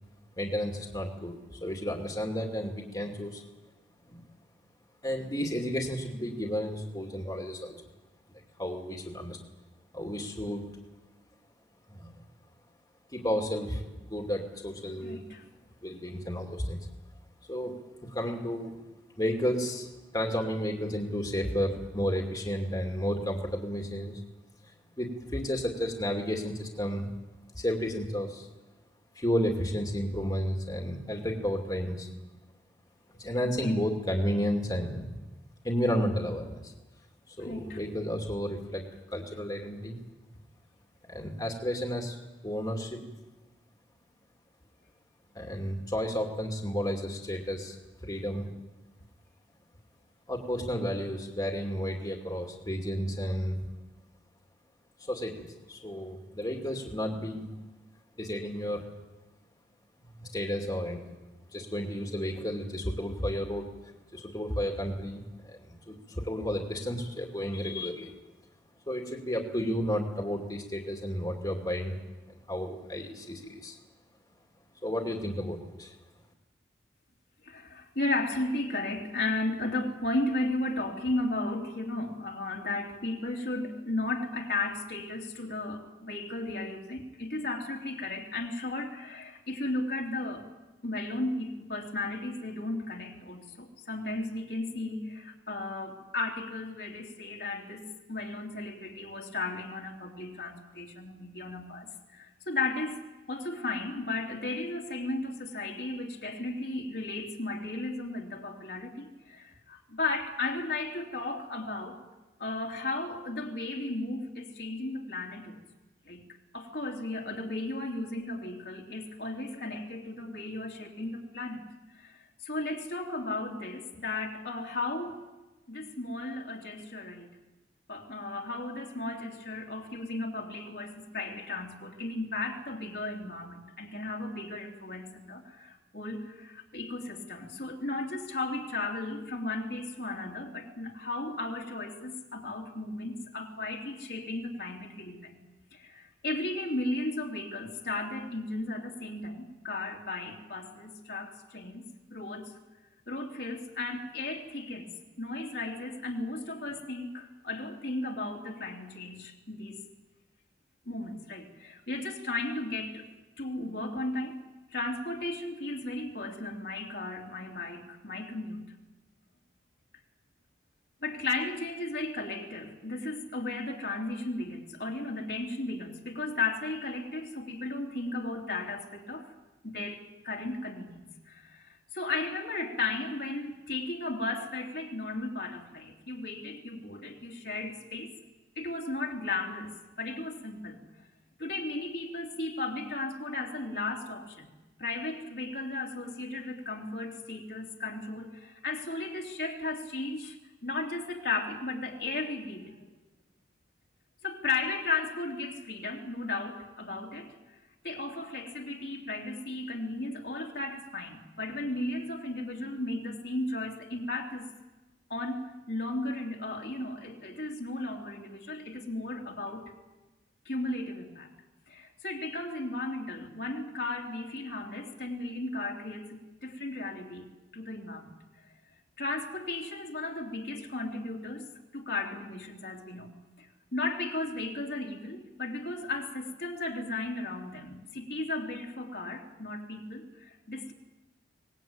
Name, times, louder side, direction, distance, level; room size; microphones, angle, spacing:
voice 1, 0.4-3.4 4.1-4.2 5.0-7.8 8.6-9.4 9.9-10.7 11.9-12.1 13.1-15.2 15.8-16.8 17.5-18.8 19.2-24.2 25.0-27.1 27.6-28.5 29.1-32.1 33.2-35.1 35.6-36.7 37.3-38.8 39.1-40.0 41.1-42.2 42.4-43.0 45.3-47.8 48.0-48.5 50.3-53.6 55.0-57.6 58.2-58.8 60.2-61.1 61.5-63.7 64.1-68.1 68.9-72.0 72.5-73.8 74.8-75.9, equal, 20° left, 2.6 m, -32 dB
voice 2, 15.0-15.4 33.6-33.8 37.4-37.8 77.4-90.5 90.8-103.0 103.3-112.0 112.4-115.6 116.0-116.2 116.5-121.7 121.9-125.2 125.7-127.3 127.9-145.4 145.7-152.5 153.1-159.9 160.8-163.1 163.4-164.4 164.7-168.7 171.0-179.3 179.6-188.1 188.6-190.8 191.4-200.4 200.6-202.9 204.2-207.4 207.8-214.5 215.1-219.7 220.4-221.3 221.7-228.2 229.0-231.5 231.7-240.7, left 2 dB, 60° left, 3.3 m, -35 dB
25.0 x 20.0 x 8.9 m
head